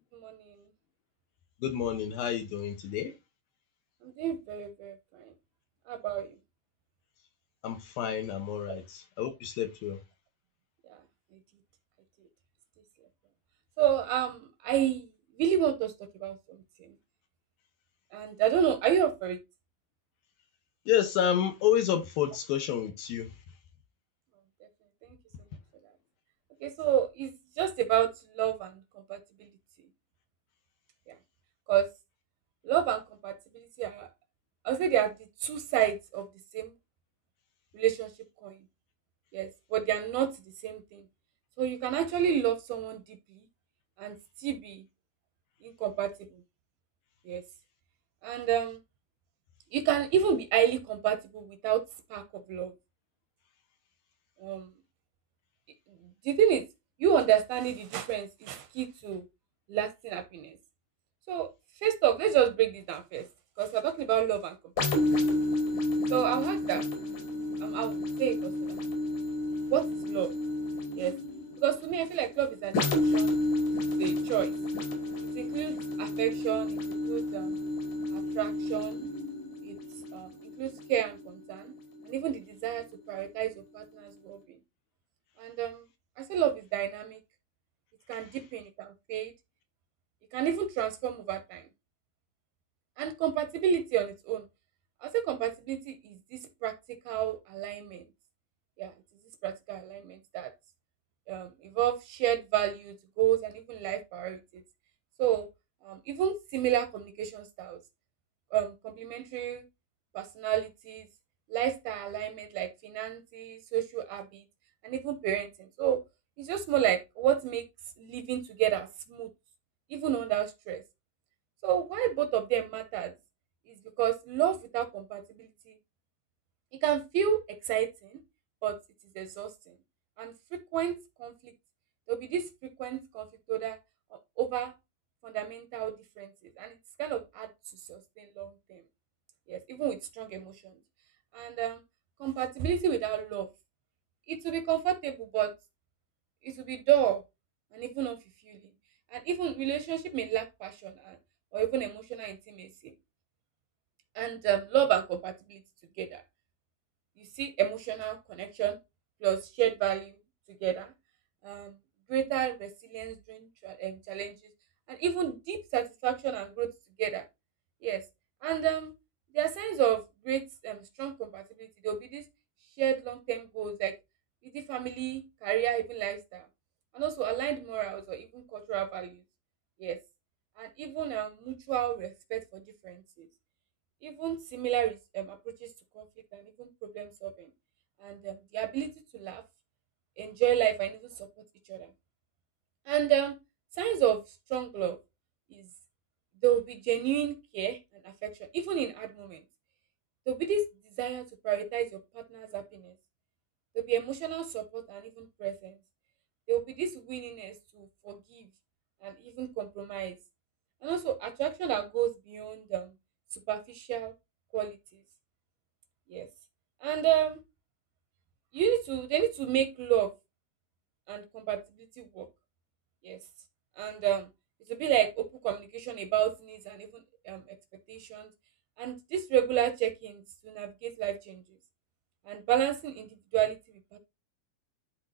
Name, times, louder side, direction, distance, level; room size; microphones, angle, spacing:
voice 1, 0.1-0.6 4.0-5.3 5.9-6.4 8.7-8.8 10.9-11.0 13.8-15.0 15.4-15.9 16.2-16.9 18.1-19.4 26.6-28.8 29.1-29.5 31.1-31.2 31.7-31.9 32.6-34.1 34.7-36.3 36.5-36.7 37.7-38.1 38.4-38.6 39.3-40.4 40.6-41.0 41.6-43.2 44.0-44.8 45.6-46.1 47.3-47.4 48.2-48.8 49.7-51.8 52.1-52.7 54.4-54.7 56.2-56.6 57.0-59.3 59.7-60.6 61.3-61.5 61.8-63.3 63.6-64.8 66.1-66.9 67.6-68.5 69.7-70.3 71.0-71.1 71.6-73.4 73.8-74.5 75.4-76.8 77.0-77.6 78.1-79.1 79.6-79.8 80.1-80.3 80.6-81.7 82.1-84.6 85.4-85.8 86.2-87.2 88.1-89.3 90.3-91.7 93.0-94.5 95.0-96.7 97.1-98.1 98.8-98.9 99.4-100.5 101.3-104.6 105.2-105.5 105.8-107.8 108.5-109.6 110.1-111.1 111.5-114.4 114.8-115.5 115.8-116.0 116.4-117.6 118.0-119.3 119.9-120.8 121.6-123.1 123.7-125.8 126.8-128.2 128.6-128.8 129.2-129.5 130.2-131.3 132.1-132.5 132.8-133.8 134.4-134.7 135.2-136.3 136.6-137.5 137.9-138.8 139.5-140.7 141.3-141.8 142.2-143.5 144.3-145.5 146.4-147.2 147.7-148.2 148.5-148.6 149.1-151.2 151.5-152.9 154.2-155.6 156.0-156.2 157.2-158.8 159.2-160.2 160.6-160.9 161.4-161.7 162.1-164.4 164.9-166.7 167.0-167.3 167.8-168.0 168.4-168.9 169.3-172.2 172.8-173.9 174.5-176.5 176.9-179.2 179.8-180.0 180.6-183.3 184.0-185.4 186.0-186.1 186.3-187.5 188.0-189.4 190.2-191.3 191.7-191.9 192.9-193.4 193.8-194.2 194.5-195.0 195.5-195.6 196.4-197.8 198.0-199.4 200.3-200.6 201.0-202.9 203.8-205.7 206.5-208.4 209.0-210.2 210.8-212.9 213.5-214.1 214.5-214.8 216.1-216.3 216.8-217.4 218.5-220.1 221.1-221.6 222.0-222.3 223.0-223.2 223.8-224.3 224.7-226.9 227.3-227.6 227.9-228.3 228.8-231.4 232.3-233.6 233.9-234.0, right 10 dB, 80° right, 2.4 m, -30 dB
voice 2, 1.6-3.1 7.6-10.0 20.9-23.3 88.1-88.4, left 10 dB, 75° left, 2.4 m, -29 dB
sound 1, 64.8-82.3 82.8-83.0, left 1 dB, 50° left, 3.3 m, -31 dB
12.0 x 4.3 x 2.6 m
omnidirectional pair, 4.8 m